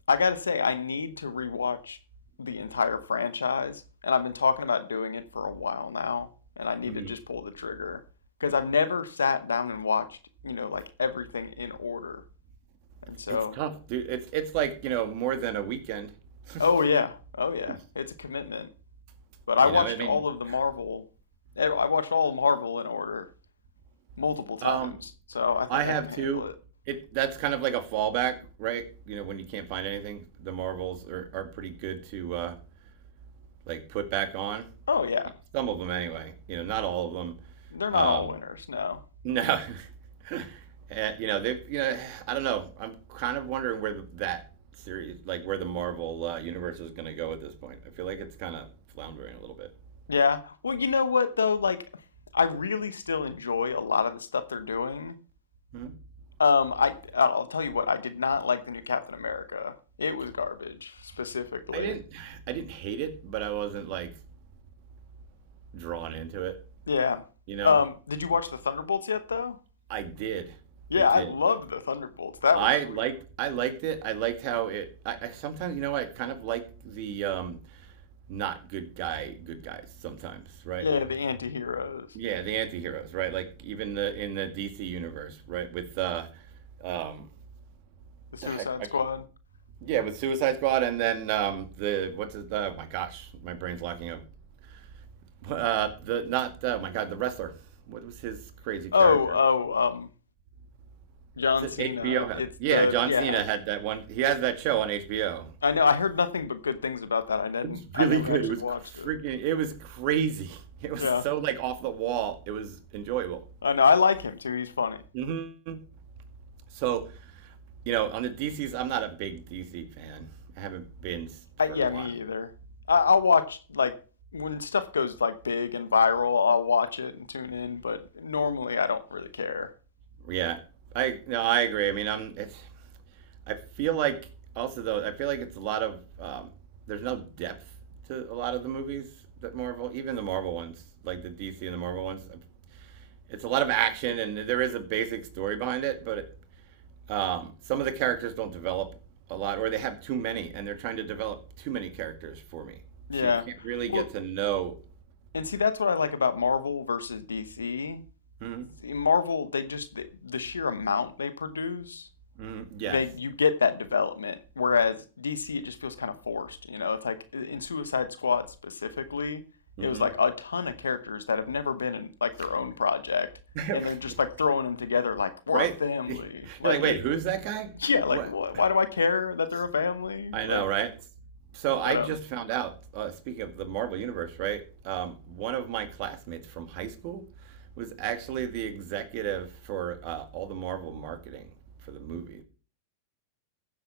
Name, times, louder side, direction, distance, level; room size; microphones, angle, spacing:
voice 1, 0.1-2.0 2.4-6.3 6.6-8.0 8.4-10.2 10.4-12.2 13.1-13.6 16.6-18.7 19.5-21.0 21.6-23.3 24.2-24.8 25.3-25.9 26.3-26.5 34.9-35.3 37.7-39.0 50.1-51.8 52.3-55.1 56.4-61.9 66.9-67.2 67.6-69.6 70.9-72.7 80.8-82.1 88.3-89.2 98.9-100.1 101.4-103.4 105.6-109.1 111.0-111.3 113.6-115.0 121.6-122.5 122.9-124.0 124.3-129.7 153.1-153.5 153.9-154.1 155.3-158.0 158.8-162.1 162.9-169.4 169.8-173.3 173.7-177.0 177.8-180.6 181.8-182.1, left 5 dB, 85° left, 1.0 m, -27 dB
voice 2, 13.5-16.1 16.5-16.7 17.7-17.8 19.6-20.1 24.6-24.9 25.7-26.5 26.9-32.6 33.7-34.7 35.5-37.3 37.9-38.3 39.2-39.9 40.2-40.6 40.9-44.4 44.9-48.7 49.0-49.7 55.7-55.9 61.7-64.1 65.7-66.6 67.5-67.8 69.9-70.5 71.1-71.3 72.6-77.6 78.3-80.9 82.1-86.3 86.8-87.2 88.4-88.9 89.8-94.2 95.4-97.5 97.9-98.4 98.6-99.2 101.6-105.5 107.6-108.6 108.9-113.4 115.1-115.8 116.8-117.0 117.9-120.3 120.6-121.3 121.7-122.1 130.3-130.6 130.9-132.7 133.5-134.2 134.6-136.5 136.9-137.6 138.1-139.1 139.4-140.7 141.0-142.4 143.3-146.2 147.1-148.9 149.3-152.8 153.2-153.3 153.6-154.8 158.4-158.7 162.4-163.0 169.8-170.1 173.6-174.0 175.5-175.7 176.1-177.7 178.1-178.3 180.3-180.9 181.5-187.2 187.8-191.4 191.9-192.4, right 10 dB, 55° right, 2.0 m, -31 dB
15.0 x 7.7 x 4.5 m
hypercardioid pair, 100°, 0 cm